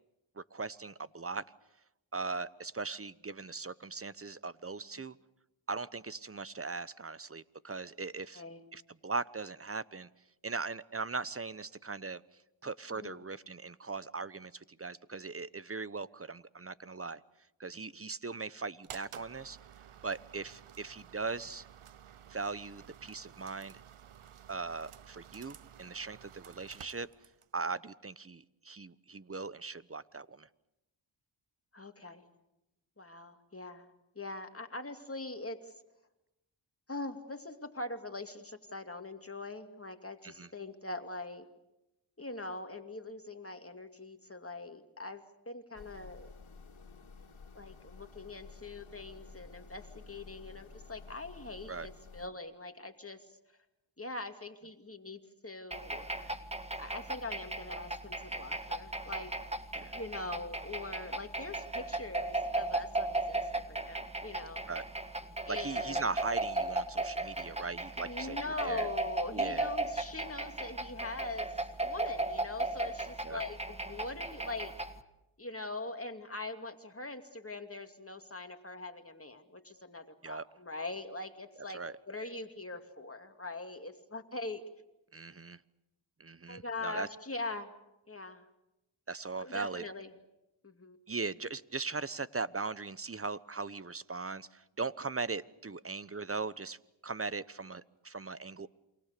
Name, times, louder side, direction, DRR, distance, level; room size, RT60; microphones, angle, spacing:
voice 1, 0.4-1.4 2.1-5.2 5.7-8.4 8.7-10.1 10.4-12.2 12.6-17.2 17.6-19.6 20.0-21.7 22.3-23.8 24.5-27.1 27.5-30.5 40.2-40.5 51.7-51.9 59.7-60.0 64.7-64.9 65.5-68.9 69.3-69.7 73.2-73.4 80.2-80.5 81.7-81.9 85.1-85.6 86.2-87.1 89.1-89.8 91.1-96.8 97.0-98.7, right 4 dB, 30° right, 17 dB, 1.0 m, -39 dB
sound 1, 18.8-27.6, right 9 dB, 85° right, 0.9 m, -53 dB
voice 2, 31.7-32.2 33.0-33.9 34.2-35.7 36.9-41.5 42.2-46.3 47.5-53.2 54.0-56.3 56.8-59.3 59.9-64.7 65.4-66.1 68.0-71.5 71.8-74.7 75.4-84.7 86.5-87.7 88.1-88.5 89.4-90.1 90.6-91.0, left 2 dB, 25° left, 6 dB, 2.6 m, -42 dB
sound 2, 45.7-52.3, left 4 dB, 75° left, 2.5 m, -52 dB
sound 3, 55.7-75.0, right 2 dB, 15° right, 1.7 m, -36 dB
28.5 x 24.5 x 6.9 m, 0.93 s
cardioid pair, 40°, 49 cm